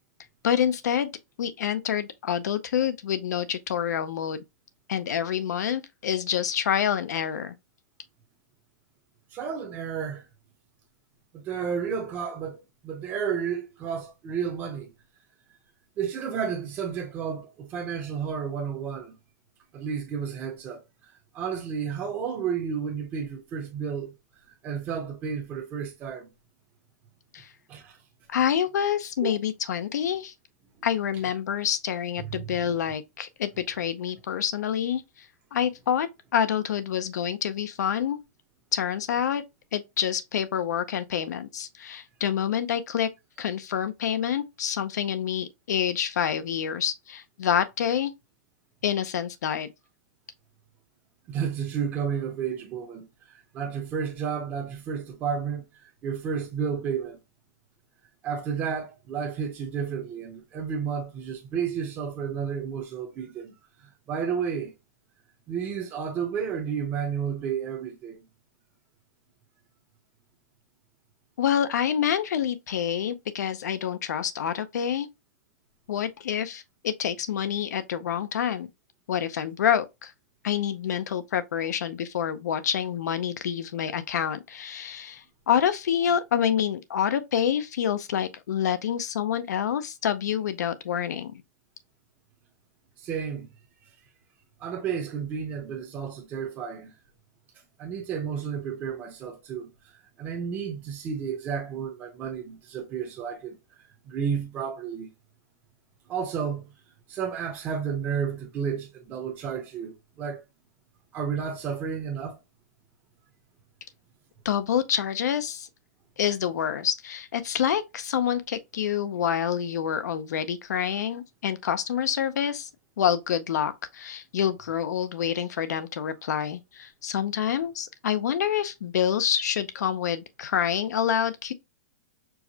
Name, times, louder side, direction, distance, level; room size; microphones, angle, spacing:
voice 1, 0.4-1.1 1.4-4.4 4.9-7.5 27.3-27.5 28.3-30.3 30.8-35.0 35.5-38.2 38.7-39.4 39.7-43.1 43.4-48.1 48.8-49.7 71.4-75.1 75.9-78.7 79.1-80.1 80.4-91.4 114.4-115.7 116.2-122.7 123.0-131.5, left 9 dB, 80° left, 0.5 m, -27 dB
voice 2, 9.3-10.3 11.3-14.9 16.0-19.1 19.7-20.8 21.3-24.1 24.6-26.3 27.7-28.0 29.2-29.3 32.3-32.8 51.3-55.6 56.0-57.2 58.2-63.5 63.8-64.7 65.5-68.3 93.0-93.5 94.6-96.9 97.8-99.7 100.2-103.5 104.0-105.1 106.1-106.7 107.1-110.4 111.1-112.4, right 7 dB, 20° right, 0.6 m, -31 dB
4.6 x 2.1 x 2.7 m
hypercardioid pair, 165°, 9 cm